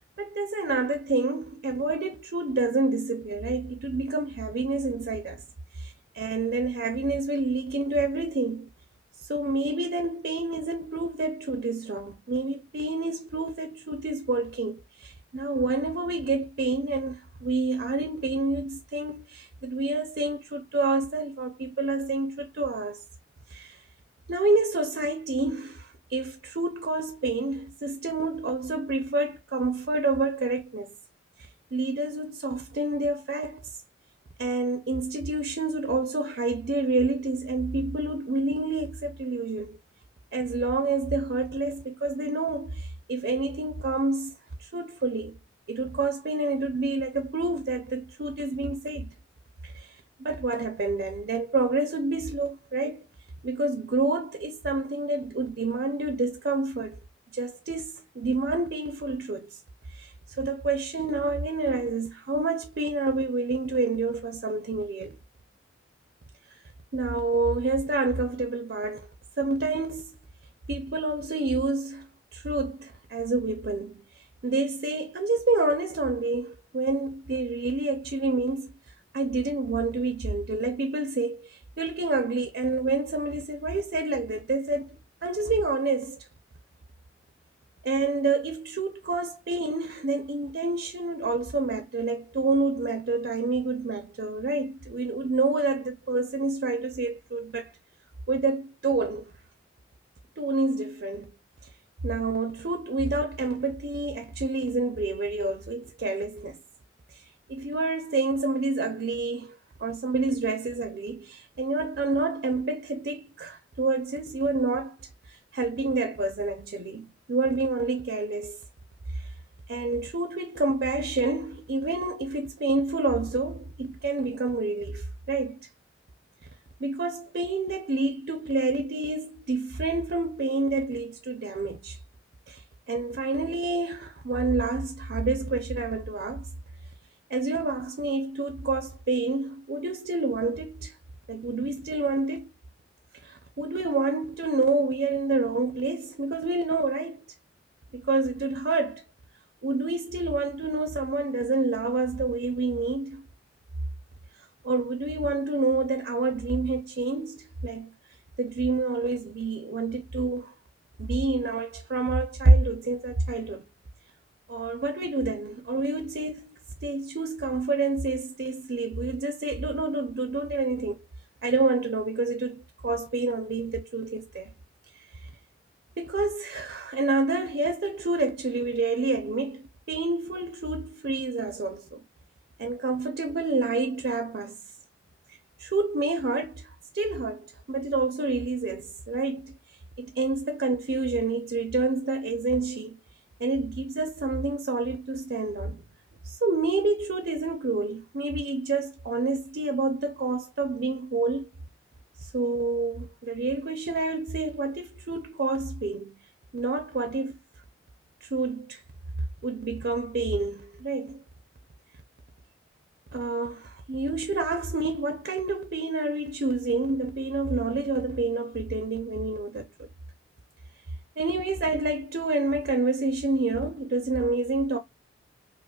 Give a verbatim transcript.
But there's another thing avoided truth doesn't disappear, right? It would become heaviness inside us. And then heaviness will leak into everything. So maybe then pain isn't proof that truth is wrong. Maybe pain is proof that truth is working. Now, whenever we get pain and we are in pain, we would think that we are saying truth to ourselves or people are saying truth to us. Now, in a society, if truth caused pain, system would also prefer comfort over correctness. Leaders would soften their facts, and institutions would also hide their realities, and people would willingly accept illusion as long as they hurt less because they know if anything comes truthfully, it would cause pain and it would be like a proof that the truth is being said. But what happened then? Then progress would be slow, right? Because growth is something that would demand your discomfort. Justice demand painful truths. So the question now again arises, how much pain are we willing to endure for something real? Now, here's the uncomfortable part. Sometimes people also use truth as a weapon. They say, I'm just being honest only, when they really actually means, I didn't want to be gentle. Like people say, you're looking ugly. And when somebody said, why you said like that? They said, I'm just being honest. And uh, if truth caused pain, then intention would also matter. Like tone would matter, timing would matter, right? We would know that the person is trying to say truth, but with that tone, tone is different. Now, truth without empathy actually isn't bravery. Also, it's carelessness. If you are saying somebody's ugly or somebody's dress is ugly, and you are are not empathetic towards this, you are not helping that person actually. You are being only careless. And truth with compassion, even if it's painful, also, it can become relief, right? Because pain that lead to clarity is different from pain that leads to damage. And finally, one last hardest question I want to ask. As you have asked me if truth caused pain, would you still want it? Like, would we still want it? Would we want to know we are in the wrong place? Because we'll know, right? Because it would hurt. Would we still want to know someone doesn't love us the way we need? Or would we want to know that our dream had changed? Like the dream we always be wanted to be in our from our childhood, since our childhood. Or what we do then? Or we would say stay choose comfort and say stay sleep. We would just say don't no don't, don't don't tell anything. I don't want to know because it would cause pain only if the truth is there. Because another, here's the truth actually, we rarely admit painful truth frees us also, and comfortable lie trap us. Truth may hurt, still hurt, but it also releases, right? It ends the confusion, it returns the agency, and it gives us something solid to stand on. So maybe truth isn't cruel, maybe it's just honesty about the cost of being whole. So, the real question I would say, what if truth caused pain? Not what if truth would become pain, right? Uh, you should ask me what kind of pain are we choosing, the pain of knowledge or the pain of pretending when we know the truth? Anyways, I'd like to end my conversation here. It was an amazing talk.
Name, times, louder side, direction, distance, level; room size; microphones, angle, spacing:
voice 1, 0.2-5.4 5.7-8.7 9.2-23.0 23.5-23.8 24.3-30.9 31.4-33.7 34.4-39.8 40.3-45.3 45.7-49.1 49.6-53.0 53.4-57.0 57.3-59.6 59.9-65.2 66.5-66.6 66.9-69.1 69.4-70.2 70.7-74.0 74.4-85.0 85.2-86.3 87.8-97.7 98.3-99.3 100.4-101.3 102.0-106.6 107.1-115.0 115.3-118.6 119.1-119.3 119.7-125.7 126.8-132.0 132.5-136.5 137.3-141.0 141.3-142.5 143.2-147.2 147.9-149.0 149.6-153.3 154.4-157.9 158.4-160.5 161.0-163.6 164.5-171.0 171.4-174.5 175.0-175.3 176.0-182.0 182.6-184.6 185.6-189.5 190.0-193.0 193.4-195.8 196.2-201.5 202.2-206.2 206.5-207.4 208.2-208.8 209.4-211.2 213.1-219.9 221.2-224.8, right 3 dB, 60° right, 0.5 m, -28 dB
5.0 x 2.0 x 2.3 m
head